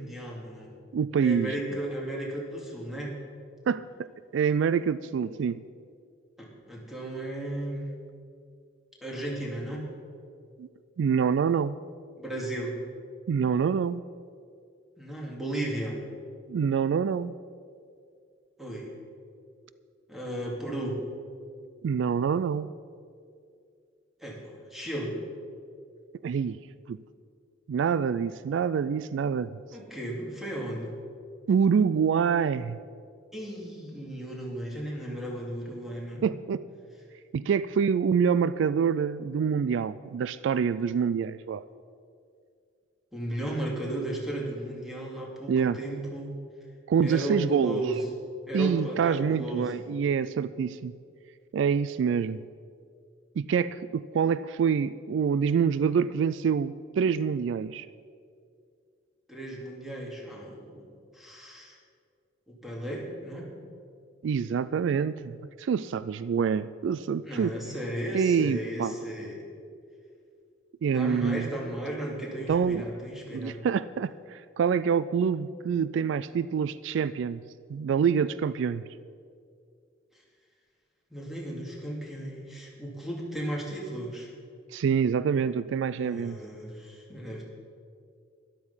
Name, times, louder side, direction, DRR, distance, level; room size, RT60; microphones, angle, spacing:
voice 1, 0.0-0.7 1.2-3.2 6.4-7.9 9.0-9.9 12.2-12.8 15.0-16.0 18.6-18.9 20.1-21.0 24.2-25.2 29.7-30.9 33.3-36.3 43.1-46.4 47.0-48.0 48.5-49.8 59.3-61.8 62.5-63.6 67.2-69.5 70.9-73.7 81.1-84.3 85.9-87.4, right 1 dB, ahead, -3 dB, 2.5 m, -35 dB
voice 2, 0.9-1.6 3.7-5.6 10.6-10.7 11.0-11.8 13.3-14.0 16.5-17.3 21.8-22.7 26.2-26.6 26.9-27.0 27.7-29.5 31.5-32.8 36.2-36.6 37.3-41.6 45.5-45.8 46.9-47.8 48.5-50.9 51.5-52.4 53.4-57.9 64.2-67.5 68.1-68.9 70.8-71.5 72.5-72.8 73.3-77.4 77.7-78.8 84.7-86.4, right 6 dB, 70° right, 16 dB, 0.3 m, -26 dB
12.5 x 11.5 x 5.6 m, 2.3 s
head